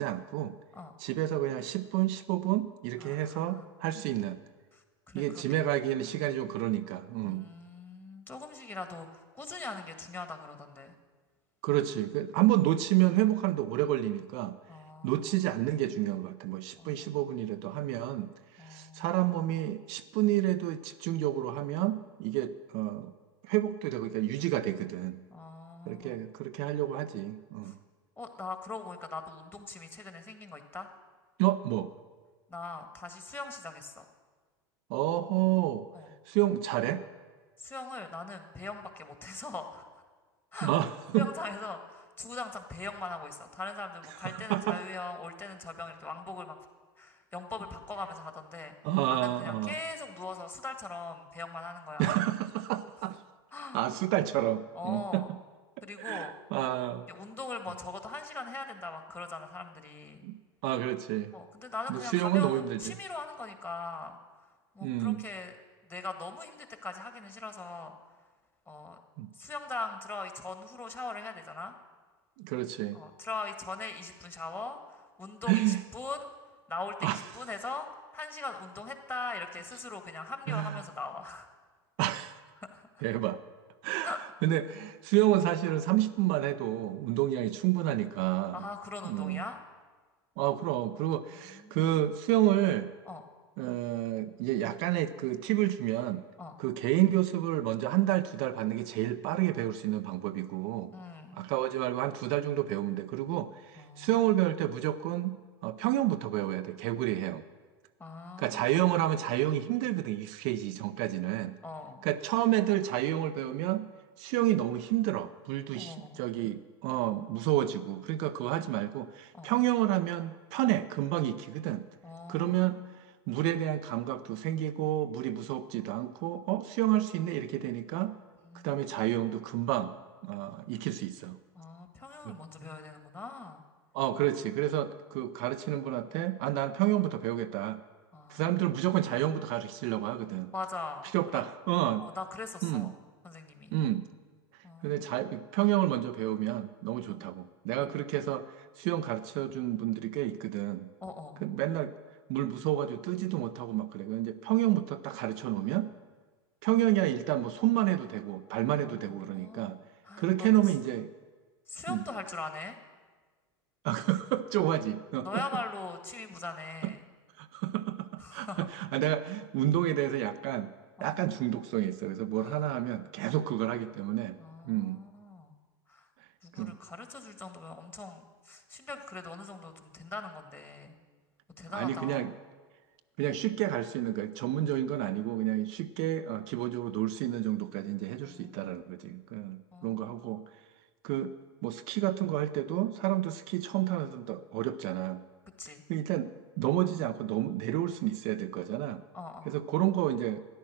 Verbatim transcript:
않고 어. 집에서 그냥 십 분, 십오 분 이렇게 해서 할 수 있는 그래, 이게 짐에 가기에는 시간이 좀 그러니까 음. 음, 조금씩이라도 꾸준히 하는 게 중요하다 그러던데. 그렇지. 한번 놓치면 회복하는데 오래 걸리니까 어. 놓치지 않는 게 중요한 것 같아. 뭐 십 분, 십오 분이라도 하면 사람 몸이 십 분이라도 집중적으로 하면 이게 어, 회복도 되고 그러니까 유지가 되거든. 어. 그렇게 그렇게 하려고 하지. 어. 어, 나 그러고 보니까 나도 운동 취미 최근에 생긴 거 있다? 어? 뭐? 나 다시 수영 시작했어. 어허, 어. 수영 잘해? 수영을 나는 배영밖에 못해서 아, 수영장에서 주구장창 배영만 하고 있어. 다른 사람들 뭐 갈 때는 자유형, 올 때는 저병 이렇게 왕복을 막 영법을 바꿔가면서 하던데 나는 그냥 아, 계속 누워서 수달처럼 배영만 하는 거야. 아, 수달처럼. 어. 그리고 아, 이게 운동을 뭐 적어도 한 시간 해야 된다 막 그러잖아 사람들이. 아, 그렇지. 어, 근데 나는 근데 그냥 수영은 너무 가벼운 힘들지. 취미로 하는 거니까 뭐 음, 그렇게 내가 너무 힘들 때까지 하기는 싫어서 어, 수영장 들어가기 전후로 샤워를 해야 되잖아. 그렇지. 어, 들어가기 전에 이십 분 샤워, 운동 이십 분, 나올 때 이십 분 해서 한 시간 운동했다 이렇게 스스로 그냥 합리화하면서 나와. 대박. 근데 수영은 사실은 삼십 분만 해도 운동량이 충분하니까. 아, 그런 음, 운동이야? 아, 그럼. 그리고 그 수영을, 어, 어, 이제 약간의 그 팁을 주면 어, 그 개인 교습을 먼저 한 달, 두 달 받는 게 제일 빠르게 배울 수 있는 방법이고, 음, 아까워하지 말고 한 두 달 정도 배우면 돼. 그리고 어, 수영을 배울 때 무조건 어, 평영부터 배워야 돼. 개구리 헤엄. 그러니까 아, 자유형을 하면 자유형이 힘들거든. 익숙해지기 전까지는. 어, 그러니까 처음 애들 자유형을 배우면 수영이 너무 힘들어. 물도 시- 어, 저기 어 무서워지고. 그러니까 그거 하지 말고 어, 평형을 하면 편해. 금방 익히거든. 어, 그러면 물에 대한 감각도 생기고 물이 무섭지도 않고 어 수영할 수 있네 이렇게 되니까 그다음에 자유형도 금방 어, 익힐 수 있어. 아, 평형을 먼저 배워야 되는구나. 어, 그렇지. 그래서 그 가르치는 분한테 아, 난 평형부터 배우겠다. 그 아, 사람들은 무조건 자유형부터 가르치려고 하거든. 맞아. 필요 없다. 어, 어, 나 음, 그랬었어, 선생님이. 음. 근데 어, 자, 평형을 먼저 배우면 너무 좋다고. 내가 그렇게 해서 수영 가르쳐 준 분들이 꽤 있거든. 어, 그 어, 맨날 물 무서워가지고 뜨지도 못하고 막 그래. 근데 이제 평형부터 딱 가르쳐 놓으면 평형이야 일단 뭐 손만 해도 되고 발만 해도 되고 그러니까 어. 그렇게 너 해놓으면 이제 수영도 음, 할 줄 아네? 좀 하지. 너야말로 취미 부자네. 아, 내가 운동에 대해서 약간 어, 약간 중독성이 있어. 그래서 뭘 하나 하면 계속 그걸 하기 때문에 음, 어. 누구를 음. 가르쳐 줄 정도면 엄청 실력이 그래도 어느 정도 좀 된다는 건데. 뭐 아니 대단하다. 그냥 그냥 쉽게 갈 수 있는 거 전문적인 건 아니고 그냥 쉽게 어, 기본적으로 놀 수 있는 정도까지 이제 해줄 수 있다라는 거지. 그, 그런 거 어, 하고 그 뭐 스키 같은 거 할 때도 사람도 스키 처음 타는 사람도 어렵잖아. 그치? 일단 넘어지지 않고 너무 내려올 수는 있어야 될 거잖아. 어, 그래서 어. 그런 거 이제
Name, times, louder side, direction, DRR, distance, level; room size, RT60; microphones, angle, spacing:
voice 1, 0.0-0.5 1.0-4.4 5.1-7.5 11.6-14.6 15.0-18.3 18.6-23.1 23.4-25.2 25.9-27.8 31.4-31.9 34.9-35.9 36.3-37.0 40.6-41.3 44.2-44.8 48.8-49.7 52.0-53.2 53.7-55.2 55.8-57.1 60.2-60.4 60.6-61.3 61.9-63.0 64.8-65.2 69.2-69.3 72.4-73.0 75.5-75.8 77.0-77.2 80.5-80.8 82.0-82.4 83.0-83.4 83.8-84.1 84.4-88.7 89.0-89.4 90.4-92.9 93.6-96.2 96.6-100.9 101.3-105.3 105.6-107.4 108.4-111.6 112.0-113.9 114.2-121.8 122.3-122.8 123.3-128.1 128.6-130.0 130.2-131.4 132.2-132.4 133.9-137.8 138.3-140.5 141.1-142.1 142.6-142.9 143.7-144.0 144.8-150.9 151.4-151.9 152.3-155.9 156.6-159.8 160.2-161.1 161.9-162.1 163.8-165.4 167.4-170.7 171.0-174.4 174.6-175.0 176.6-176.8 181.7-182.3 183.2-190.4 191.0-191.3 191.6-195.2 195.9-196.3 196.6-199.0 199.5-200.4, right 14 dB, 50° right, 10 dB, 0.5 m, -30 dB
voice 2, 3.0-3.6 4.7-5.4 7.2-10.9 14.7-15.4 16.8-17.3 18.6-19.1 25.3-26.2 27.6-27.7 28.2-30.9 32.5-34.1 35.9-36.1 37.6-39.9 40.5-40.7 41.1-46.6 47.0-48.7 49.1-52.3 53.5-53.8 54.7-55.3 55.8-56.3 57.1-60.2 61.3-64.2 64.7-65.5 65.8-67.9 68.7-69.0 69.3-71.7 72.9-76.3 76.7-77.9 78.1-81.5 82.6-83.1 84.0-84.2 88.5-89.6 91.4-92.1 93.0-93.2 96.4-96.6 100.9-101.4 103.8-104.1 108.0-108.6 111.6-112.0 115.7-116.2 119.3-119.5 122.0-122.8 128.4-129.0 131.5-133.6 138.1-138.5 140.5-141.4 141.9-142.9 143.2-143.8 144.6-145.0 147.1-147.2 147.8-148.0 151.0-151.4 158.7-159.7 160.0-160.3 160.6-160.7 161.7-162.8 165.2-167.0 168.2-168.6 171.0-171.2 172.4-172.8 174.4-175.6 175.9-176.1 176.4-181.0 181.6-182.3 188.2-188.7 189.0-189.2 189.7-190.1 195.6-195.8 199.1-199.5, left 3 dB, 15° left, 7 dB, 1.6 m, -41 dB
13.5 x 10.0 x 6.3 m, 1.4 s
hypercardioid pair, 90°, 14 cm